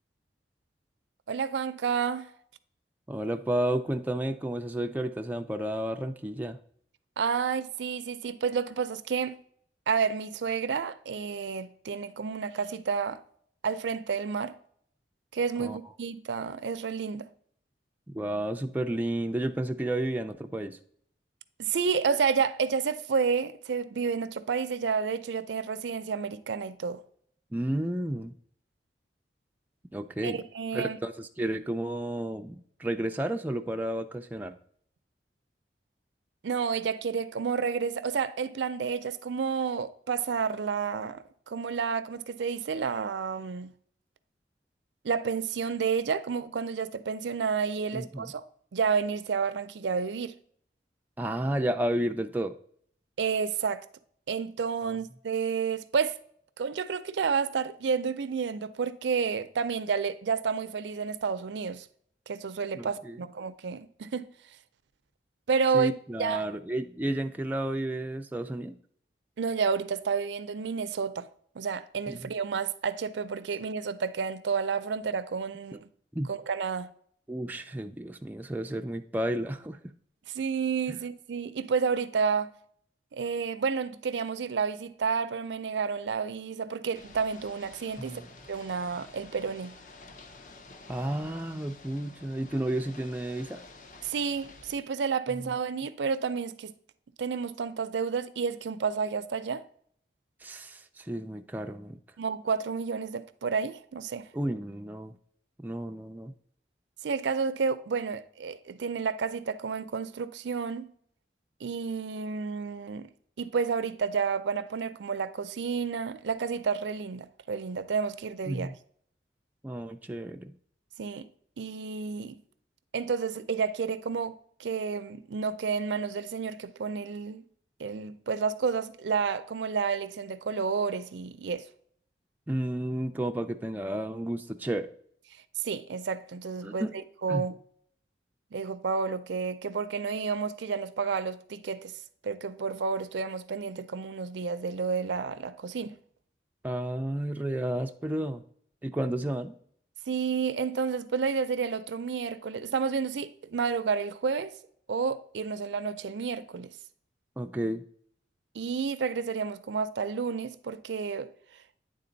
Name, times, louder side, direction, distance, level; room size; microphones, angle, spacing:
voice 1, 1.3-2.3 7.2-9.4 9.9-13.2 13.6-14.5 15.3-17.3 21.6-27.0 30.2-31.0 36.4-43.7 45.0-48.4 48.7-50.4 53.2-53.8 54.3-56.2 56.6-61.9 62.3-64.3 65.5-66.4 69.4-71.3 71.6-75.9 76.2-76.9 80.3-82.5 83.1-88.2 88.5-89.8 94.0-96.7 97.2-99.6 102.2-104.3 107.0-110.9 111.6-113.1 113.4-118.7 121.0-121.3 121.6-122.4 122.9-127.4 127.8-131.6 135.6-136.8 137.2-137.5 138.5-141.9 142.2-146.0 150.1-154.5 154.9-156.7 158.5-161.3, right 5 dB, 80° right, 0.4 m, -30 dB
voice 2, 3.1-6.6 15.6-15.8 18.1-20.8 27.5-28.3 29.9-30.4 30.7-34.6 47.9-48.3 51.2-52.5 54.8-55.0 62.8-63.2 65.7-68.8 72.1-72.3 76.1-76.3 77.3-79.8 80.9-81.0 88.0-88.3 90.9-93.6 100.4-102.0 104.3-105.2 105.6-106.3 118.5-118.7 119.6-120.5 132.5-134.9 136.6-136.9 137.3-137.5 146.6-148.4 148.8-149.6 157.4-157.8, right 1 dB, 10° right, 0.3 m, -32 dB
Ocean / Boat Water vehicle, 87.0-94.8, left 3 dB, 45° left, 0.6 m, -50 dB
9.3 x 3.8 x 3.9 m
head